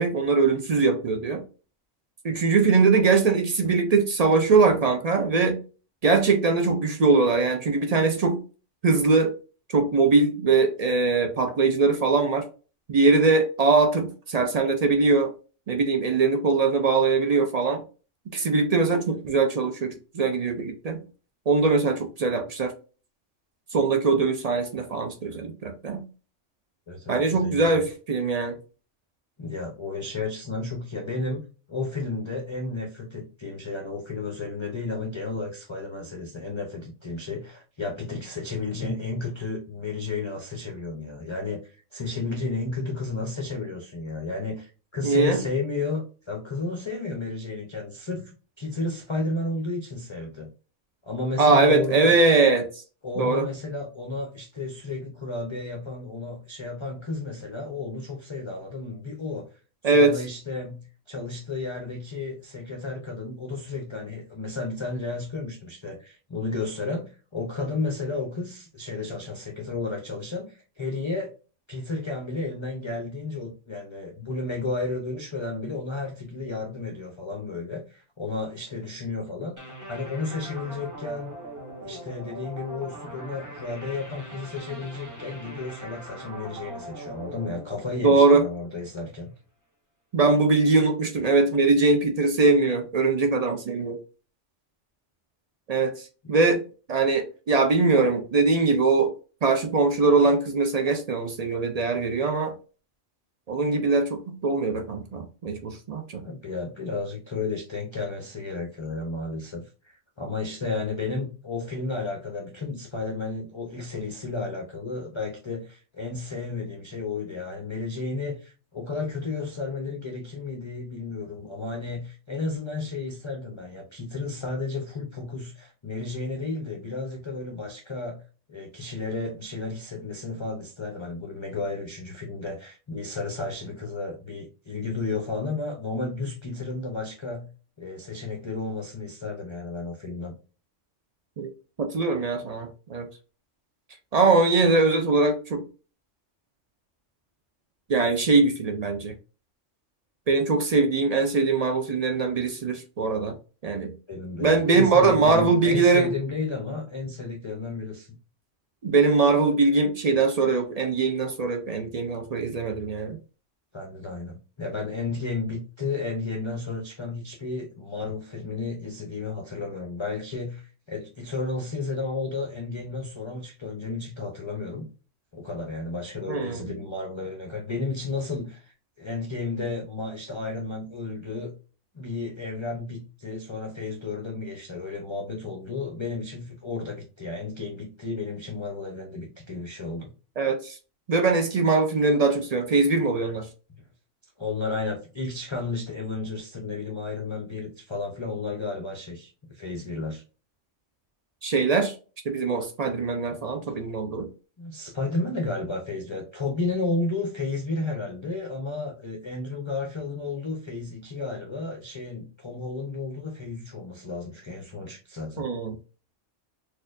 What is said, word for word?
Onları ölümsüz yapıyor diyor. Üçüncü filmde de gerçekten ikisi birlikte savaşıyorlar kanka ve gerçekten de çok güçlü oluyorlar. Yani çünkü bir tanesi çok hızlı, çok mobil ve e, patlayıcıları falan var. Diğeri de ağ atıp sersemletebiliyor. Ne bileyim ellerini kollarını bağlayabiliyor falan. İkisi birlikte mesela çok güzel çalışıyor. Çok güzel gidiyor birlikte. Onu da mesela çok güzel yapmışlar. Sondaki o dövüş sahnesinde falan işte özellikle. Evet, bence evet, çok güzel bir film yani. Ya o şey açısından çok iyi. Ya benim o filmde en nefret ettiğim şey, yani o film özelinde değil ama genel olarak Spider-Man serisinde en nefret ettiğim şey, ya Peter seçebileceğin en kötü Mary Jane'i nasıl seçebiliyorum ya? Yani seçebileceğin en kötü kızı nasıl seçebiliyorsun ya? Yani kız seni Niye? sevmiyor. Ya kızını sevmiyor Mary Jane'in kendisi. Sırf Peter'ı Spider-Man olduğu için sevdi. Ama mesela Aa evet orada evet. orada Doğru. mesela ona işte sürekli kurabiye yapan, ona şey yapan kız mesela, o onu çok sevdi, anladın mı? Bir o. Sonra Evet. işte çalıştığı yerdeki sekreter kadın, o da sürekli hani, mesela bir tane reels görmüştüm işte bunu gösteren. O kadın mesela, o kız şeyde çalışan, sekreter olarak çalışan Harry'e Peter'ken bile elinden geldiğince, o yani Bully Maguire'a dönüşmeden bile ona her şekilde yardım ediyor falan böyle. Ona işte düşünüyor falan. Hani onu seçebilecekken, işte dediğin gibi o stüdyoda kurabiye yapan kızı seçebilecekken, gidiyor salak saçma Mary Jane'i seçiyor, anladın mı? Yani kafayı yemiştim ben Doğru. orada izlerken. Ben bu bilgiyi unutmuştum. Evet, Mary Jane Peter'ı sevmiyor. Örümcek Adam sevmiyor. Evet. Ve yani ya bilmiyorum. Dediğin gibi o karşı komşular olan kız mesela gerçekten onu seviyor ve değer veriyor ama onun gibiler çok mutlu olmuyor be kanka. Mecbur. Ne yapacağım? Bir, birazcık da öyle işte, denk gelmesi gerekiyor ya maalesef. Ama işte yani benim o filmle alakalı, bütün Spider-Man'in o ilk serisiyle alakalı belki de en sevmediğim şey oydu yani. Mary Jane'i o kadar kötü göstermeleri gerekir miydi bilmiyorum. Ama hani en azından şey isterdim ben ya. Peter'ın sadece full fokus Mary Jane'e değil de birazcık da böyle başka e, kişilere bir şeyler hissetmesini falan isterdim. Hani bu Maguire üçüncü filmde bir sarı saçlı bir kıza bir ilgi duyuyor falan, ama normal düz Peter'ın da başka e, seçenekleri olmasını isterdim yani ben o filmden. Katılıyorum ya sana. Evet. Ama yine de özet olarak çok yani şey bir film bence. Benim çok sevdiğim, en sevdiğim Marvel filmlerinden birisidir bu arada. Yani Benim de ben en benim bu arada Marvel sevdiklerim, en bilgilerim sevdiğim değil ama en sevdiklerimden birisi. benim Marvel bilgim şeyden sonra yok. Endgame'den sonra yok. Endgame'den sonra izlemedim yani. Bende de aynı. Ya ben Endgame bitti. Endgame'den sonra çıkan hiçbir Marvel filmini izlediğimi hatırlamıyorum. Belki Et- Eternals'ı izledim ama o da Endgame'den sonra mı çıktı, önce mi çıktı hatırlamıyorum. O kadar yani. Başka da öyle Hmm. izlediğim Marvel evrene kadar. Benim için nasıl Endgame'de ma işte Iron Man öldü, bir evren bitti, sonra Phase dörde mi geçtiler, öyle muhabbet oldu. Benim için orada bitti ya. Endgame bitti. Benim için Marvel evrende bitti gibi bir şey oldu. Evet. Ve ben eski Marvel filmlerini daha çok seviyorum. Phase bir mi oluyor onlar? Onlar aynen. İlk çıkan işte Avengers'tır, ne bileyim Iron Man bir falan filan, onlar galiba şey Phase birler. Şeyler işte bizim o Spider-Man'ler falan Tobey'nin olduğu. Spider-Man de galiba Phase bir. Tobey'nin olduğu Phase bir herhalde, ama e, Andrew Garfield'ın olduğu Phase iki galiba. Şeyin, Tom Holland'ın olduğu da Phase üç olması lazım çünkü en son çıktı zaten. Hmm.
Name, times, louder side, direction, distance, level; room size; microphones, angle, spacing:
voice 1, 0.0-1.4 2.2-5.6 6.0-8.4 8.8-9.3 9.7-12.5 12.9-15.3 15.7-17.8 18.3-21.0 21.5-22.7 23.7-26.1 27.1-28.6 45.0-45.4 51.4-52.7 53.2-53.5 59.8-60.2 88.0-88.4 90.1-94.0 95.7-95.9 96.3-96.6 96.9-99.1 99.4-102.5 103.5-106.2 141.4-141.5 141.8-143.1 144.1-145.6 147.9-149.1 150.3-153.3 153.6-153.9 154.4-156.1 158.8-163.2 176.3-176.7 190.4-190.8 191.1-193.5 201.4-201.9 202.3-204.3 215.4-215.8, right 4 dB, 55° right, 0.4 m, -22 dB
voice 2, 26.9-27.9 29.4-31.4 31.7-48.3 48.6-50.5 51.0-52.1 53.0-59.5 59.8-71.3 71.7-81.4 81.8-89.3 106.2-128.2 128.5-137.5 137.8-140.3 154.1-158.2 163.7-174.9 175.3-181.5 181.9-190.1 194.4-200.2 204.6-215.5, left 3 dB, 35° left, 0.5 m, -32 dB
sound 1, 79.6-88.9, right 1 dB, 20° right, 0.7 m, -41 dB
4.2 x 2.5 x 2.4 m
omnidirectional pair, 1.2 m